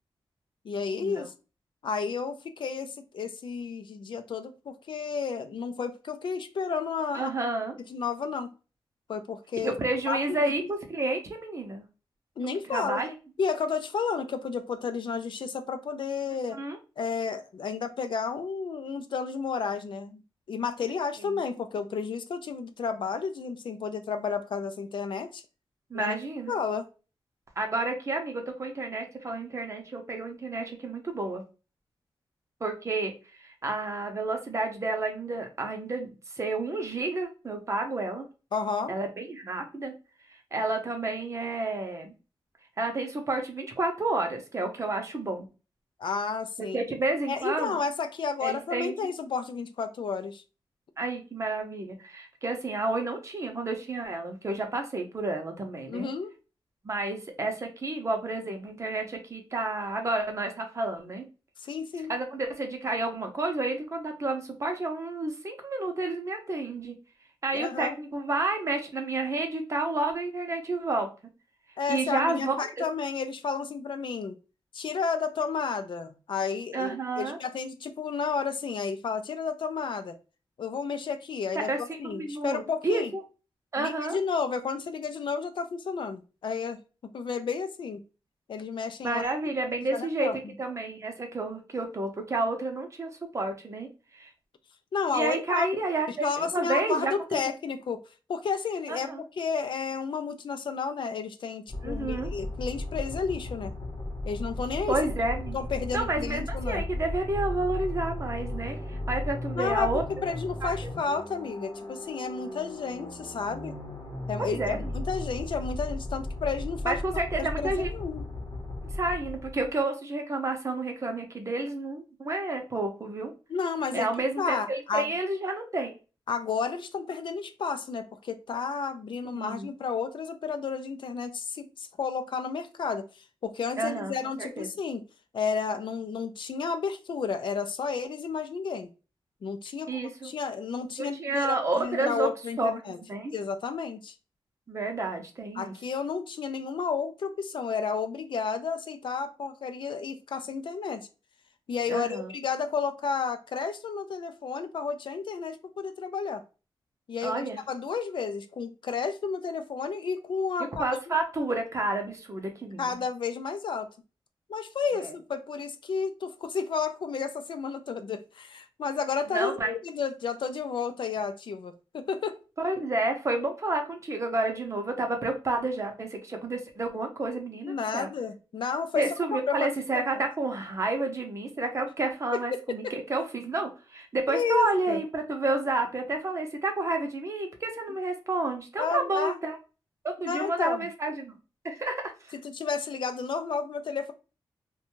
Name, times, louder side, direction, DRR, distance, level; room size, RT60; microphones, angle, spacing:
voice 1, 0.6-1.3 1.8-7.3 7.9-8.5 9.1-9.7 10.1-10.7 12.4-13.0 13.4-16.6 17.0-20.2 20.5-25.4 25.9-26.2 26.5-26.9 38.5-38.9 46.0-46.8 47.3-50.4 55.9-56.3 61.6-62.1 67.5-68.0 71.8-74.4 74.7-80.2 80.6-83.1 83.8-86.8 87.1-88.0 88.5-89.2 89.9-90.5 94.9-95.7 96.1-98.0 98.3-99.1 99.4-103.7 104.3-105.0 105.5-106.8 109.5-109.9 110.2-113.7 114.3-117.0 117.4-118.2 123.5-124.1 124.4-125.1 126.3-135.0 135.3-138.9 139.4-143.0 143.3-144.1 145.5-151.1 151.7-156.4 157.1-160.9 162.8-163.9 164.5-172.4 177.6-179.1 179.5-180.1 182.3-182.9 184.3-185.0 188.8-189.4 190.2-190.9 192.4-194.1, left 5 dB, 65° left, 9 dB, 0.4 m, -32 dB
voice 2, 7.1-7.7 9.6-11.8 12.7-13.1 16.5-16.8 21.2-21.3 25.9-26.5 27.6-31.4 32.6-36.1 36.4-38.3 38.9-39.9 40.5-42.1 42.8-45.5 46.6-47.8 48.4-48.9 51.0-56.1 56.8-61.2 62.1-66.9 67.4-71.1 71.9-72.7 76.7-77.4 81.5-83.2 83.7-84.2 89.0-90.3 90.6-94.3 95.1-97.1 98.9-99.2 101.8-102.3 104.9-105.6 105.9-110.0 110.6-110.9 114.5-114.9 116.9-117.9 118.9-123.3 123.9-126.0 129.3-129.7 133.8-134.7 139.9-140.3 141.0-142.3 142.6-142.7 143.1-143.3 144.7-145.7 151.9-152.3 157.2-157.6 160.8-162.9 165.0-165.1 169.3-169.7 172.6-178.1 179.0-189.6 190.0-191.4 191.6-192.3, right 2 dB, 35° right, 4 dB, 0.6 m, -30 dB
sound 1, 101.7-119.7, left 1 dB, 40° left, 0.7 m, -36 dB
2.5 x 2.2 x 2.9 m, 0.32 s
wide cardioid pair, 130°, 9 cm